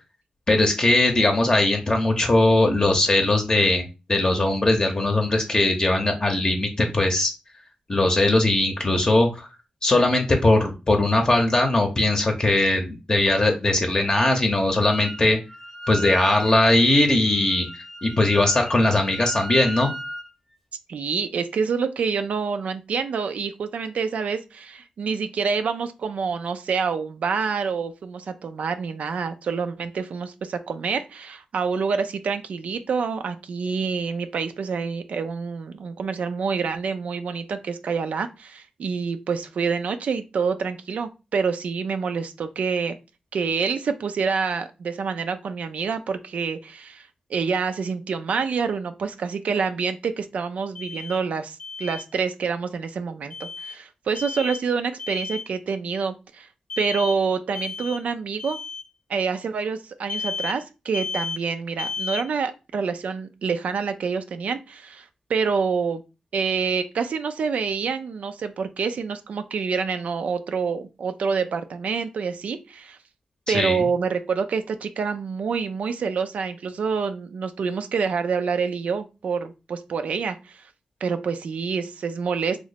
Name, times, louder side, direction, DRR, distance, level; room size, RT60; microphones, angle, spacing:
voice 1, 0.5-3.8 4.1-7.3 7.9-9.5 9.8-15.4 15.9-19.9 73.5-73.8, left 2 dB, 35° left, 2 dB, 0.7 m, -20 dB
Wind instrument woodwind instrument, 14.8-15.2 15.5-20.3, right 1 dB, 5° left, 0.9 m, -36 dB
voice 2, 20.9-43.0 43.3-56.5 56.8-58.6 59.1-66.0 66.3-73.0 73.5-80.6 81.0-82.6, right 5 dB, 75° right, 9 dB, 0.4 m, -27 dB
Alarm, 50.7-51.2 51.6-52.0 53.3-53.8 54.1-54.6 55.0-55.5 56.7-57.2 57.5-58.0 58.4-58.8 60.1-60.6 60.9-61.4 61.8-62.3, left 5 dB, 85° left, 0.4 m, -32 dB
3.0 x 2.0 x 3.9 m, 0.28 s
cardioid pair, 60°, 2 cm